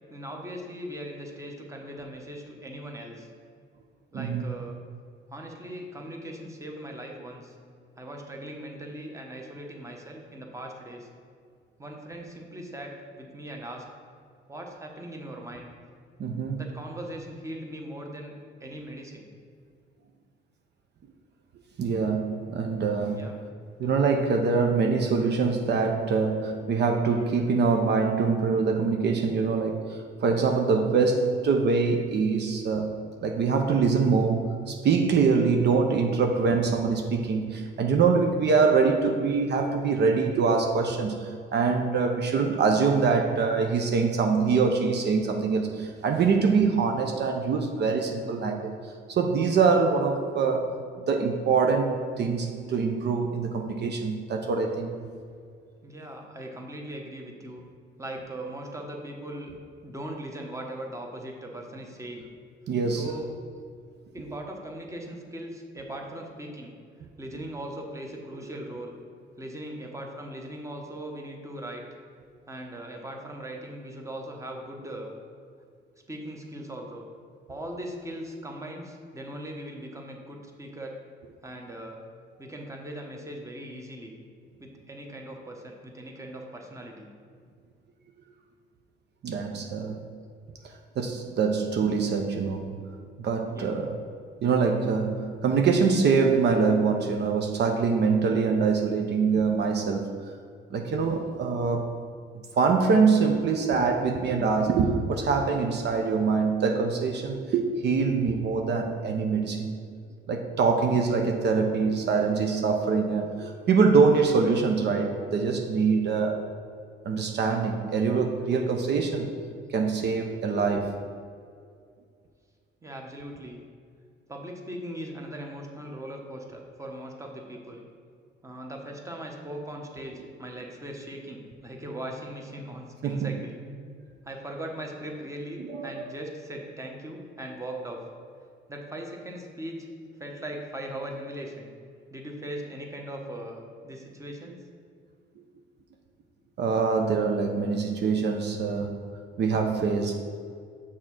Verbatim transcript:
Then obviously we are in the stage to convey the message to anyone else. Like uh, honestly, communication saved my life once. I was struggling mentally and isolating myself in the past days. One friend simply sat with me and asked, "What's happening in your mind?" That conversation healed me more than any medicine. Yeah, and uh, Yeah. you know, like uh, there are many solutions that uh, we have to keep in our mind to improve the communication. You know, like for example, the best way is uh, like we have to listen more, speak clearly, don't interrupt when someone is speaking, and you know, like, we are ready to, we have to be ready to ask questions, and uh, we shouldn't assume that uh, he's saying some, he or she is saying something else, and we need to be honest and use very simple language. So these are one of uh, the important things to improve in the communication. That's what I think. Yeah, I completely agree with you. Like uh, most of the people don't listen whatever the opposite person is saying. Yes. So in part of communication skills, apart from speaking, listening also plays a crucial role. Listening, apart from listening, also we need to write, and uh, apart from writing, we should also have good uh, speaking skills also. All these skills combines, then only we will become a good speaker, and uh, we can convey the message very easily with any kind of person, with any kind of personality. That's uh, that's that's truly said, you know. But Yeah. uh, you know, like uh, communication saved my life once. You know, I was struggling mentally and isolating uh, myself. Like you know, uh, one friend simply sat with me and asked, "What's happening inside your mind?" The conversation healed me more than any medicine. Like talking is like a therapy, silence is suffering, and people don't need solutions, right? They just need uh, understanding. A real, real conversation can save a life. Yeah, absolutely. Public speaking is another emotional roller coaster for most of the people. Uh, the first time I spoke on stage, my legs were shaking like a washing machine on spin cycle. I forgot my script really and just said thank you and walked off. That five second speech felt like five hour humiliation. Did you face any kind of uh, these situations? Uh, there are like many situations uh, we have faced.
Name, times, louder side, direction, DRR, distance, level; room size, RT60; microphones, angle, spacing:
voice 1, 0.1-3.3 4.1-4.8 5.3-7.5 8.0-11.1 11.8-13.9 14.5-15.7 16.6-18.3 18.6-19.3 23.1-23.4 55.8-57.6 58.0-59.5 59.8-62.3 62.9-63.3 64.1-66.7 67.2-68.9 69.4-71.8 72.5-75.1 76.1-77.0 77.5-81.0 81.4-82.0 82.4-84.1 84.6-87.1 93.5-93.8 122.8-123.6 124.3-127.8 128.4-133.6 134.2-138.1 138.7-139.9 140.2-141.7 142.1-144.6, right 1 dB, 15° right, 1 dB, 1.1 m, -39 dB
voice 2, 4.1-4.5 16.2-16.6 21.8-23.3 23.8-32.9 33.2-48.7 49.1-54.9 62.7-63.1 89.2-90.0 91.0-92.9 93.2-94.0 94.4-100.1 100.7-101.9 102.6-109.8 110.3-116.4 117.0-119.3 119.7-121.0 133.0-133.3 135.7-136.1 146.6-149.1 149.4-150.1, right 5 dB, 60° right, 3 dB, 0.7 m, -24 dB
6.5 x 3.7 x 6.1 m, 2.2 s
cardioid pair, 90°, 20 cm